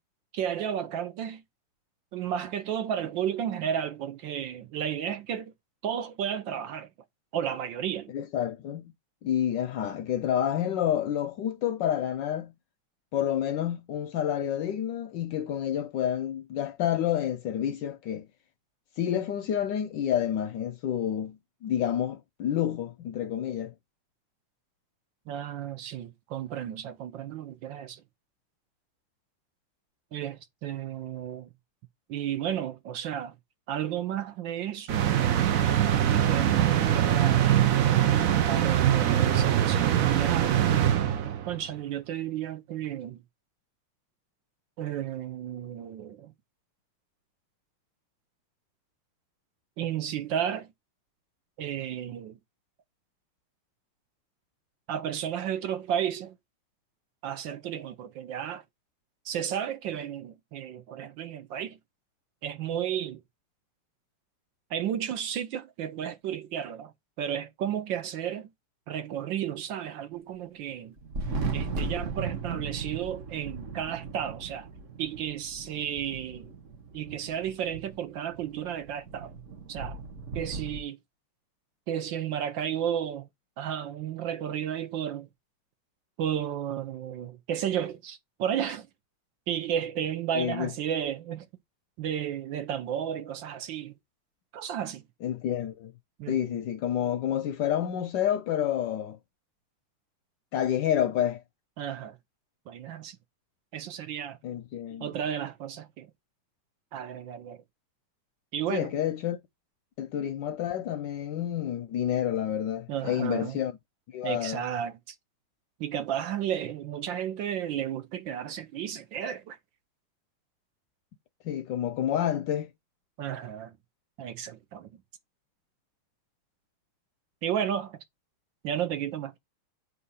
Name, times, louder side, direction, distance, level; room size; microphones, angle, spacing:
voice 1, 0.3-1.4 2.1-5.5 5.8-6.9 7.3-8.1 25.3-28.0 30.1-31.5 32.1-33.3 33.7-35.3 36.1-37.6 38.5-40.7 41.5-43.2 44.8-46.3 49.8-50.7 51.6-52.4 54.9-56.4 57.2-58.6 59.2-61.8 62.4-63.2 64.7-66.9 67.2-68.5 68.9-70.9 71.5-74.7 75.0-76.5 76.9-79.3 79.7-80.0 80.3-81.0 81.9-83.3 83.6-85.3 86.2-88.9 89.5-91.5 92.0-93.9 94.5-95.0 96.2-96.4 101.8-102.2 102.7-103.2 103.7-104.4 105.0-106.1 106.9-107.6 108.5-108.9 112.9-113.6 114.2-115.1 115.8-119.6 123.2-123.7 124.2-124.9 127.4-128.0 128.6-129.4, right 9 dB, 70° right, 1.4 m, -33 dB
voice 2, 8.1-8.9 9.2-12.5 13.1-18.3 19.0-23.7 90.3-90.7 95.2-95.9 96.3-99.2 100.5-101.4 104.4-105.1 108.7-109.4 110.0-113.8 114.1-114.6 121.4-122.7, left 10 dB, 70° left, 1.1 m, -29 dB
sound 1, 34.9-41.6, right 11 dB, 90° right, 0.7 m, -23 dB
Thunder, 71.0-80.8, right 4 dB, 45° right, 1.1 m, -37 dB
8.3 x 2.8 x 5.5 m
omnidirectional pair, 2.4 m